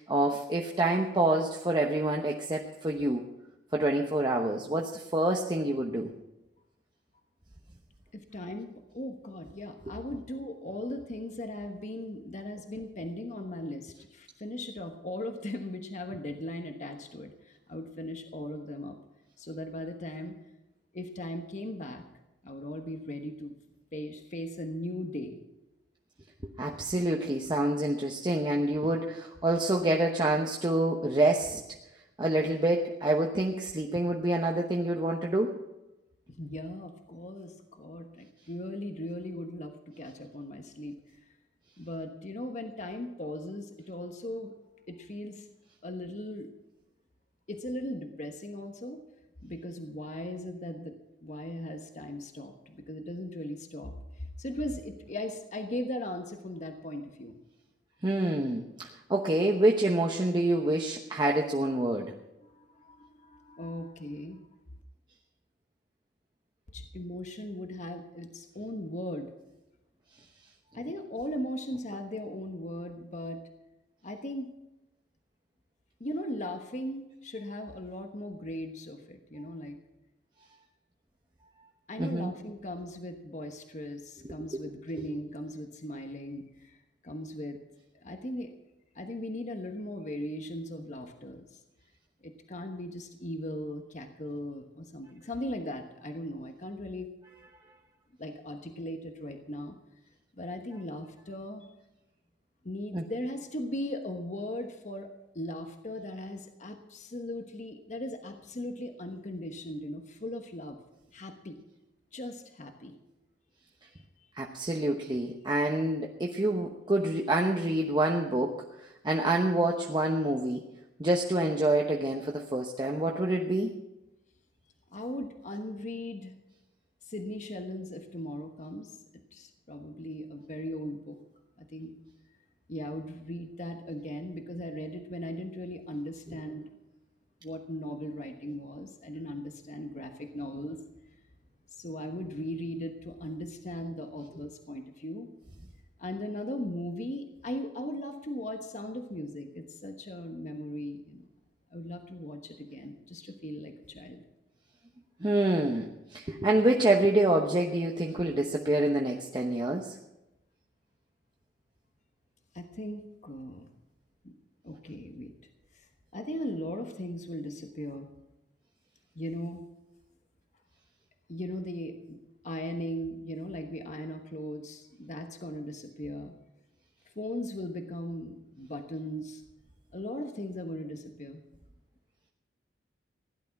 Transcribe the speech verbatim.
of if time paused for everyone except for you for twenty-four hours, what's the first thing you would do? If time, oh God, yeah, I would do all the things that I've been that has been pending on my list. Finish it off, all of them which have a deadline attached to it. I would finish all of them up so that by the time, if time came back, I would all be ready to face, face a new day. Absolutely, sounds interesting. And you would also get a chance to rest a little bit. I would think sleeping would be another thing you'd want to do. Yeah, of course, God, I really, really would love to catch up on my sleep. But you know, when time pauses, it also it feels a little it's a little depressing also, because why is it that the why has time stopped? Because it doesn't really stop. So it was it I, s- I gave that answer from that point of view. Hmm. Okay, which emotion do you wish had its own word? Okay. Which emotion would have its own word? I think all emotions have their own word, but I think, you know, laughing should have a lot more grades of it, you know, like I know Mm-hmm. laughing comes with boisterous, comes with grinning, comes with smiling, comes with. I think I think we need a little more variations of laughters. It can't be just evil, cackle, or something, something like that. I don't know. I can't really like articulate it right now, but I think laughter needs. There has to be a word for laughter that has absolutely that is absolutely unconditioned. You know, full of love, happy, just happy. Absolutely. And if you could re- unread one book and unwatch one movie just to enjoy it again for the first time, what would it be? I would unread Sidney Sheldon's If Tomorrow Comes. It's probably a very old book. I think, yeah, I would read that again because I read it when I didn't really understand what novel writing was. I didn't understand graphic novels. So I would reread it to understand the author's point of view. And another movie, I, I would love to watch Sound of Music. It's such a memory. You know. I would love to watch it again just to feel like a child. Hmm. And which everyday object do you think will disappear in the next ten years? I think, uh, okay, wait. I think a lot of things will disappear. You know, you know the ironing. You know, like we iron our clothes. That's gonna disappear. Phones will become buttons. A lot of things are going to disappear.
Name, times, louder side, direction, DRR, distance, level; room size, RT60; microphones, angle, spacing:
voice 1, 0.0-3.2 3.7-6.1 26.4-31.6 32.2-35.5 58.0-62.1 82.0-82.3 84.5-84.6 102.9-103.0 114.3-120.6 121.0-123.7 155.2-160.0, right 1 dB, 25° right, 1 dB, 0.9 m, -27 dB
voice 2, 8.1-19.0 19.4-20.3 20.9-22.0 22.4-23.5 23.9-25.4 36.3-41.0 41.8-44.5 44.9-45.5 45.8-46.5 47.5-49.0 49.4-50.9 51.2-57.4 62.4-64.4 66.7-69.3 70.7-73.4 74.0-74.5 76.0-79.8 81.9-86.8 87.0-87.6 88.0-88.5 88.9-91.6 92.2-97.1 98.2-99.7 100.4-101.7 102.6-105.1 105.3-110.8 111.1-111.6 112.1-112.9 124.9-126.3 127.0-128.9 129.3-131.2 131.6-131.9 132.7-136.7 137.4-140.8 141.8-145.3 146.0-151.3 151.7-154.2 162.5-163.7 164.2-164.3 164.6-165.3 165.7-168.1 169.1-169.6 171.3-172.2 172.4-176.3 177.2-179.4 179.9-181.4, left 1 dB, 40° left, 5 dB, 1.2 m, -38 dB
16.0 x 11.5 x 5.9 m, 0.96 s
head